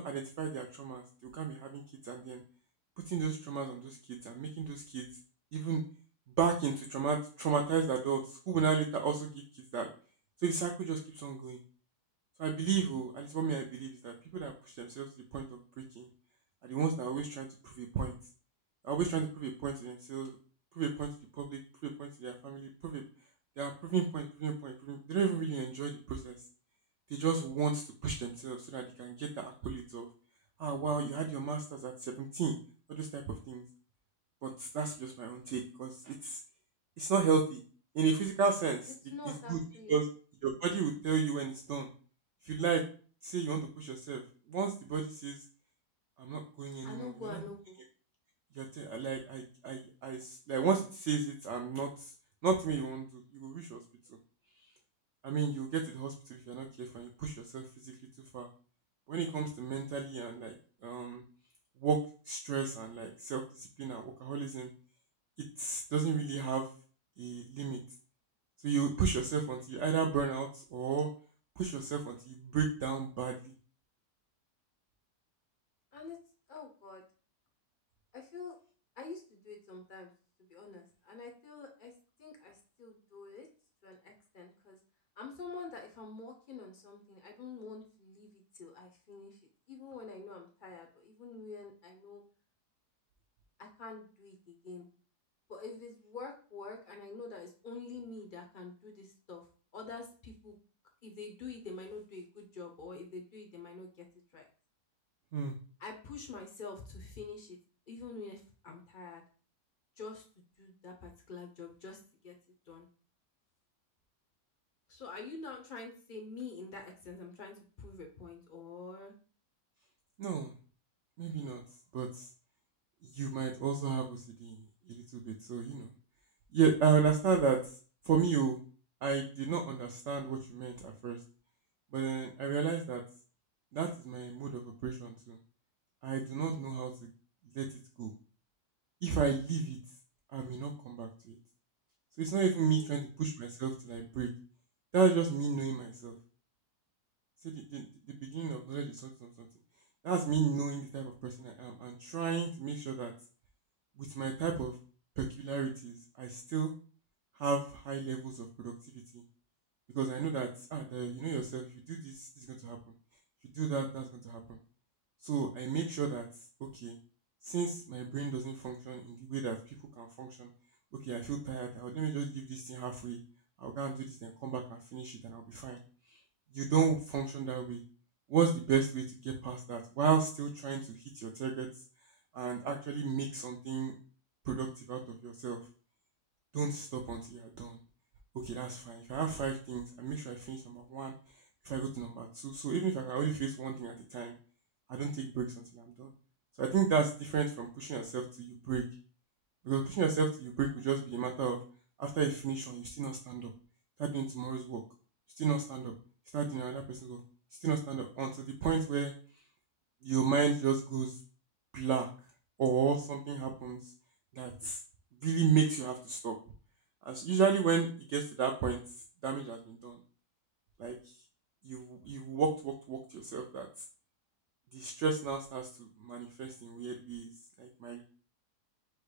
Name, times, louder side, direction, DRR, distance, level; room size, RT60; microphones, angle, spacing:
voice 1, 0.0-2.4 3.1-5.1 5.5-5.8 6.4-9.4 9.7-9.9 10.4-11.6 12.4-15.1 15.3-16.1 16.6-18.2 18.8-20.4 20.8-23.0 23.6-26.4 27.1-30.1 30.6-32.5 32.9-33.6 34.4-36.4 37.0-37.6 37.9-38.9 39.2-39.6 39.9-40.1 40.4-41.9 42.4-42.8 43.2-44.2 44.5-45.4 46.2-47.4 48.5-52.1 52.4-53.8 55.2-57.9 58.3-58.5 59.1-60.5 60.8-61.2 61.8-62.0 62.3-64.7 65.4-66.7 67.2-67.8 68.6-71.1 71.6-73.5 105.3-105.5 120.2-120.5 121.2-121.6 121.9-122.3 123.1-124.6 124.9-125.9 126.5-127.7 128.1-128.6 129.0-131.2 131.9-133.0 133.7-135.4 136.0-137.1 137.5-137.7 138.0-138.1 139.0-139.8 140.3-141.4 142.2-144.3 144.9-146.2 147.4-149.5 150.0-153.1 154.0-154.7 155.2-156.7 157.4-158.7 159.1-159.2 159.9-162.8 163.4-164.6 165.2-166.3 166.6-167.0 167.4-170.5 171.0-173.2 173.6-175.8 176.5-177.8 178.3-181.7 182.3-183.9 184.5-185.6 186.5-187.8 188.3-191.1 191.6-194.3 194.9-196.1 196.6-198.8 199.6-201.6 202.0-203.5 204.0-204.8 205.4-205.9 206.3-207.2 207.6-209.1 210.0-211.2 211.7-212.1 212.6-213.9 214.3-214.8 215.2-216.4 217.1-218.8 219.2-220.0 220.8-221.1 221.6-223.7 224.7-227.3 227.6-228.0, right 6 dB, 80° right, 4 dB, 0.6 m, -33 dB
voice 2, 38.9-40.0 46.8-47.8 75.9-76.2 76.5-77.0 78.1-78.6 79.0-80.1 80.5-81.9 82.2-83.5 83.8-84.8 85.2-89.4 89.7-92.2 93.6-94.9 95.5-99.4 99.7-100.6 101.0-104.1 104.3-104.4 105.8-107.6 107.9-109.2 110.0-110.2 110.6-112.3 112.7-112.9 114.9-119.1 142.7-143.0 160.4-160.6, left 4 dB, 60° left, 2 dB, 0.5 m, -47 dB
4.6 x 2.3 x 4.7 m, 0.40 s
omnidirectional pair, 1.8 m